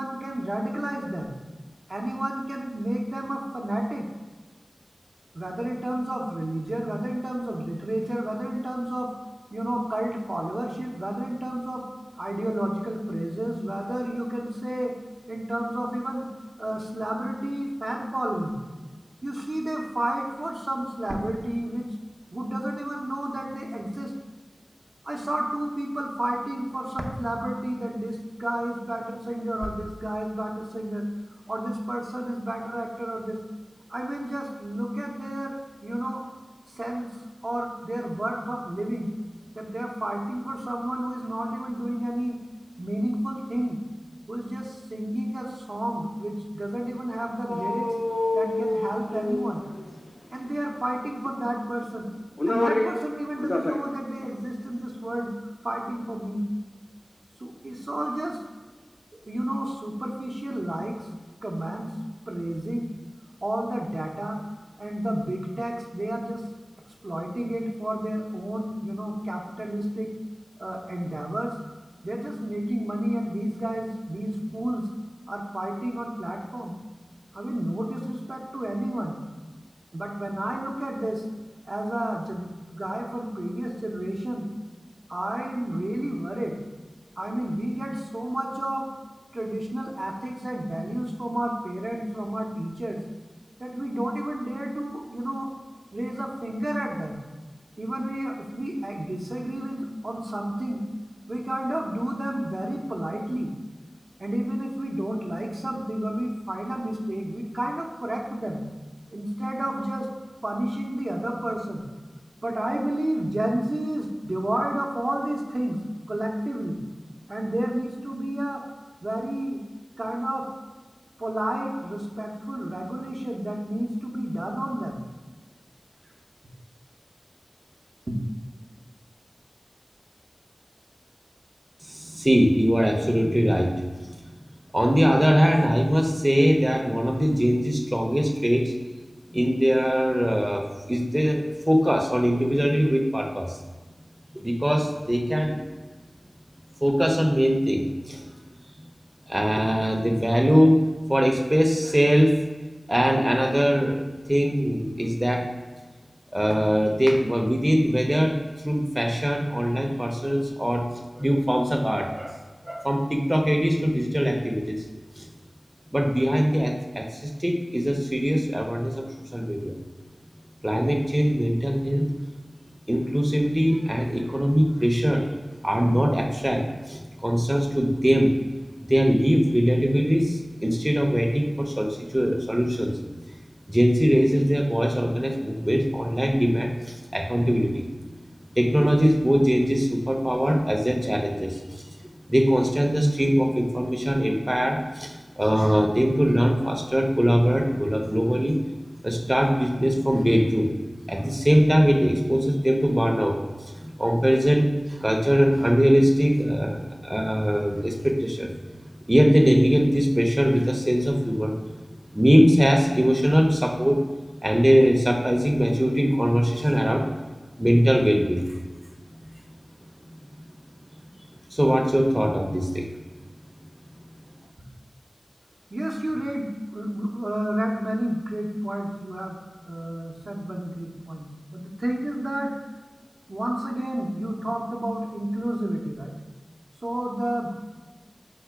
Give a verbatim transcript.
can radicalize them. Anyone can make them a fanatic, whether in terms of religion, whether in terms of literature, whether in terms of, you know, cult followership, whether in terms of ideological praises, whether you can say in terms of even uh, celebrity fan following. You see, they fight for some celebrity which who doesn't even know that they exist. I saw two people fighting for some celebrity that this guy is better singer or this guy is better singer or this person is better actor or this. I mean, just look at their, you know, sense or their worth of living, that they are fighting for someone who is not even doing any meaningful thing, who is just singing a song which doesn't even have the lyrics that can help anyone. And they are fighting for that person. And that person even doesn't know that they exist in this world, fighting for me. So it's all just, you know, superficial likes, comments, praising, all the data and the big techs. They are just exploiting it for their own, you know, capitalistic uh, endeavors. They're just making money, and these guys, these fools are fighting on platforms. I mean, no disrespect to anyone. But when I look at this as a guy from previous generation, I'm really worried. I mean, we get so much of traditional ethics and values from our parents, from our teachers, that we don't even dare to, you know, raise a finger at them. Even if we disagree with on something, we kind of do them very politely. And even if we don't like something or we find a mistake, we kind of correct them instead of just punishing the other person. But I believe Gen Z is devoid of all these things collectively, and there needs to be a very kind of polite, respectful regulation that needs to be done on them. See, you are absolutely right. On the other hand, I must say that one of the Gen Z's strongest traits in their uh, is their focus on individuality with purpose, because they can focus on main thing, and the value for express self. And another thing is that uh, they within, whether through fashion, online personals, or new forms of art, from TikTok edits to digital activities. But behind the aesthetic is a serious awareness of social media, climate change, mental health, inclusivity, and economic pressure are not abstract concerns to them. They are lived realities instead of waiting for solutions. Gen Z raises their voice, organized movements, online demand accountability. Technology is both Gen Z's superpower as their challenges. They constant the stream of information, empower uh, them to learn faster, collaborate globally, and start business from bedroom. At the same time, it exposes them to burnout, comparison, culture, and unrealistic uh, uh, expectation. Yet they navigate this pressure with a sense of humor. Memes has emotional support and a surprising maturity in conversation around mental well-being. So, what's your thought on this thing? Yes, you read, uh, read many great points. You have uh, said many great points. But the thing is that once again you talked about inclusivity, right? So the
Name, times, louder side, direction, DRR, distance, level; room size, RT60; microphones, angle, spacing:
voice 1, 0.0-1.3 1.9-4.0 5.3-9.1 9.5-11.8 12.2-14.9 15.3-16.3 16.6-18.6 19.2-21.9 22.3-24.1 25.0-31.1 31.5-33.4 33.9-35.5 35.8-36.2 36.7-39.1 39.5-42.4 42.8-43.8 44.3-47.9 48.3-49.6 50.3-52.1 52.5-55.3 55.6-56.5 57.4-58.4 59.2-61.0 61.4-61.9 62.3-62.9 63.4-64.4 64.8-66.4 67.0-70.1 70.6-71.5 72.0-74.9 75.3-76.8 77.3-79.2 79.9-81.2 81.6-84.5 85.1-86.6 87.2-88.9 89.3-93.0 93.6-95.5 95.9-97.2 97.8-100.9 101.3-103.5 104.2-108.6 109.1-110.1 110.4-111.8 112.4-115.8 116.1-116.8 117.3-118.6 119.0-119.6 120.0-120.4 121.2-125.0 128.1-128.2 225.7-229.4 229.6-232.5 233.3-236.1 236.8-237.5, right 1 dB, 65° right, -1 dB, 0.6 m, -30 dB
Tokyo - Singing Priest, 47.5-50.0 51.3-51.8 52.2-53.0 53.4-53.9 54.2-54.3, left 1 dB, 55° left, 0.3 m, -27 dB
voice 2, 131.9-133.8 134.7-138.7 139.3-143.5 144.3-145.6 146.8-148.2 149.3-150.8 151.1-152.4 152.9-154.0 154.3-155.5 156.3-158.4 158.6-160.8 161.2-162.4 162.7-164.8 165.2-165.3 165.9-169.1 169.3-169.8 170.6-172.1 172.9-175.2 175.6-178.3 178.9-183.2 183.7-187.9 188.6-191.6 192.3-198.6 199.0-200.7 201.1-208.5 209.1-211.5 212.1-214.0 214.4-217.1 217.6-218.4 221.5-222.9, equal, 15° right, 1 dB, 0.5 m, -22 dB
4.5 x 2.1 x 4.5 m, 1.3 s
wide cardioid pair, 45°, 0 cm